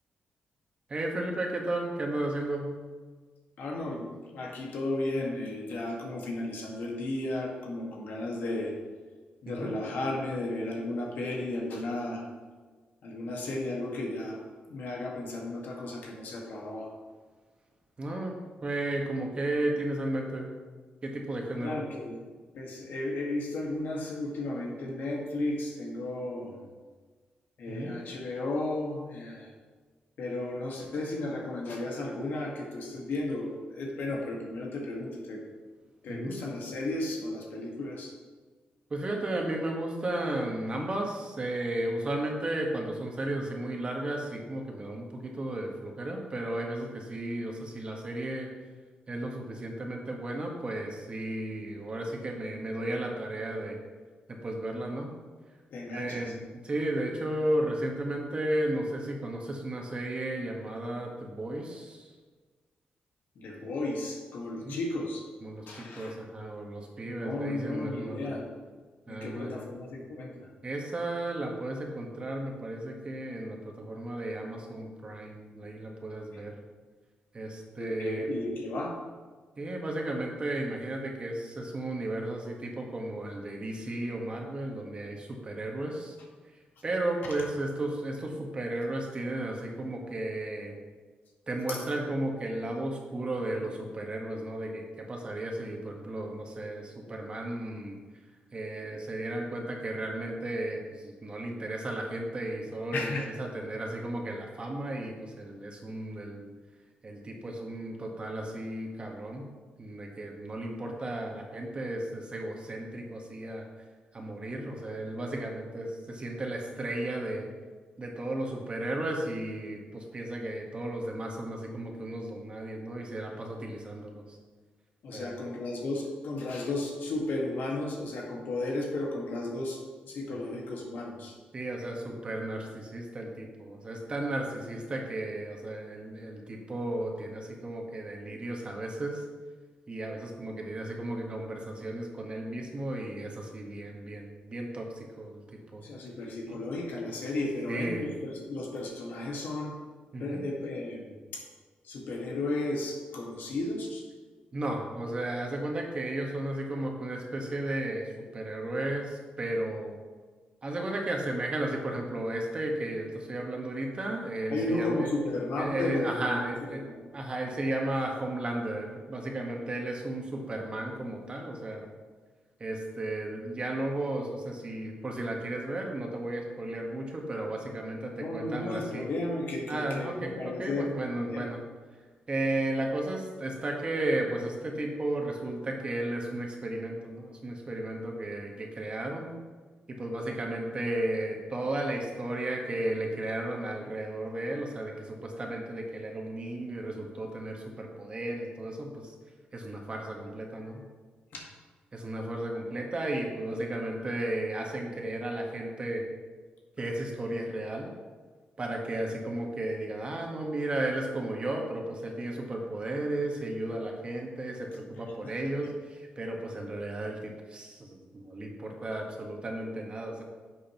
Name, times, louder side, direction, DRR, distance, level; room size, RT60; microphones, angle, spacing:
voice 1, 0.9-2.7 9.5-9.7 18.0-20.5 21.0-21.8 27.7-27.9 36.1-36.4 38.9-48.5 49.1-53.8 54.3-55.1 55.9-56.4 56.6-62.1 64.6-64.8 65.4-68.3 69.1-69.6 70.6-76.5 77.3-78.3 79.6-86.1 86.8-90.7 91.5-98.0 98.5-103.1 103.4-106.5 107.0-109.5 109.8-113.6 114.1-117.5 118.0-124.4 125.1-125.3 131.5-139.2 139.9-145.4 145.7-145.8 146.5-146.6 147.7-148.0 150.1-150.4 154.5-160.0 160.6-165.1 165.6-166.8 167.1-171.9 172.6-179.1 179.7-181.6 182.3-189.4 189.9-199.1 199.5-200.8 201.9-206.1 206.8-207.9 208.6-220.2, right 1 dB, 35° right, 1 dB, 1.5 m, -34 dB
voice 2, 3.6-8.7 9.4-12.2 13.0-14.4 14.7-16.9 21.6-26.6 27.6-29.5 30.2-35.4 36.0-38.1 55.7-56.3 63.4-65.3 65.7-66.1 67.1-68.6 69.1-70.5 76.1-76.4 77.8-79.0 87.2-87.4 91.7-91.8 102.9-103.3 125.0-131.4 145.8-149.8 150.2-151.4 151.8-154.1 164.5-167.0 178.2-181.5 201.3-201.5 215.1-215.3 215.6-215.7, left 2 dB, 80° left, -1 dB, 1.8 m, -34 dB
10.5 x 6.4 x 3.1 m, 1.4 s
cardioid pair, 100°, 3 cm